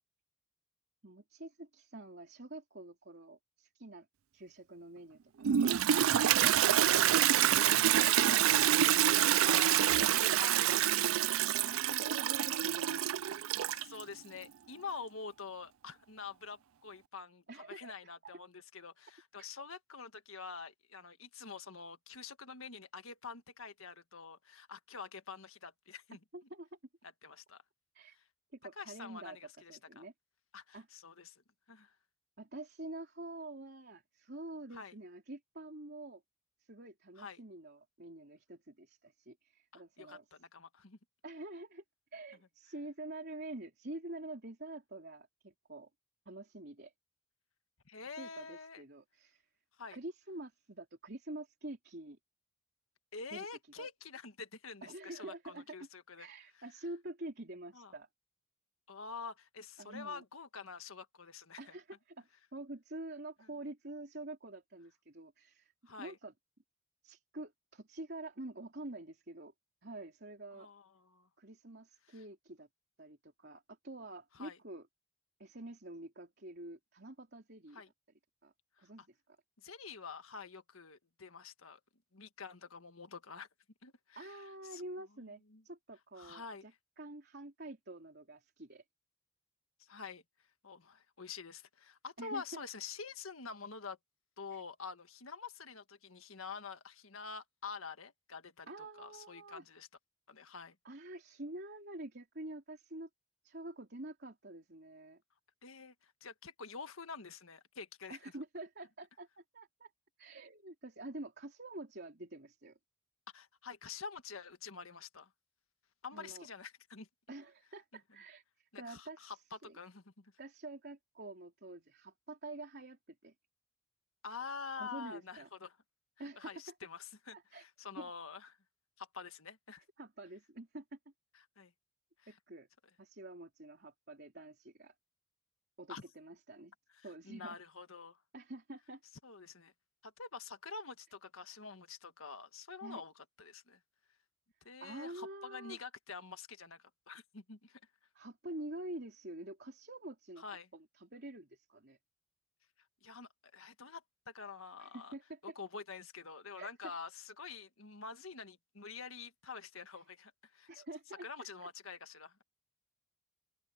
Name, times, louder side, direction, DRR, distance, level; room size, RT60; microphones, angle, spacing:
voice 1, 1.0-4.1 4.3-5.5 11.6-13.1 17.5-17.9 18.2-18.3 19.4-19.5 26.3-26.7 27.9-28.2 28.6-29.4 29.7-30.1 30.7-30.9 32.4-36.2 36.7-40.2 41.2-41.8 42.1-45.9 46.3-46.9 48.2-49.5 49.9-52.2 53.3-53.5 53.8-53.9 54.8-55.8 56.2-58.1 59.8-60.2 61.6-65.7 66.0-66.3 67.0-69.5 69.8-70.7 71.4-72.7 73.0-74.9 75.4-77.8 78.4-78.5 78.8-79.1 84.2-86.7 87.0-88.8 92.2-92.6 94.5-94.6 98.7-99.6 100.8-103.1 103.4-105.2 108.1-109.9 110.2-112.8 116.1-116.5 117.3-119.3 119.6-119.8 120.4-123.3 124.8-125.5 126.2-126.5 127.3-127.7 128.0-128.1 130.0-131.0 132.3-132.7 133.0-134.9 135.8-136.7 137.0-137.6 138.3-139.0 142.8-143.0 144.8-145.8 148.2-150.4 150.7-152.0 154.8-155.4 156.6-156.7 160.7-161.3, right 2 dB, 50° right, 3.6 m, -47 dB
Toilet flush, 5.4-14.0, right 11 dB, 80° right, 0.4 m, -27 dB
voice 2, 8.0-11.0 13.7-26.2 27.2-27.6 28.0-28.2 28.8-30.1 30.5-31.4 31.7-31.9 34.7-34.9 37.2-37.4 39.7-41.0 47.8-48.8 49.8-50.0 53.1-56.3 57.7-57.9 58.9-61.7 65.9-66.2 70.5-71.3 72.1-72.2 74.3-74.6 77.7-77.9 78.8-79.1 79.6-81.8 82.1-83.5 83.8-84.8 85.5-85.6 86.2-86.6 89.8-90.2 90.6-94.0 94.4-99.9 100.3-100.7 105.6-108.3 113.3-115.3 116.0-117.1 118.7-120.3 124.2-125.8 126.4-128.6 129.0-129.8 131.6-131.7 132.2-132.4 135.9-136.0 136.9-138.2 139.2-139.7 140.0-143.8 144.6-147.8 150.4-150.7 153.0-155.1 155.4-160.8 161.2-162.4, left 5 dB, 80° left, 1.6 m, -47 dB
open air
head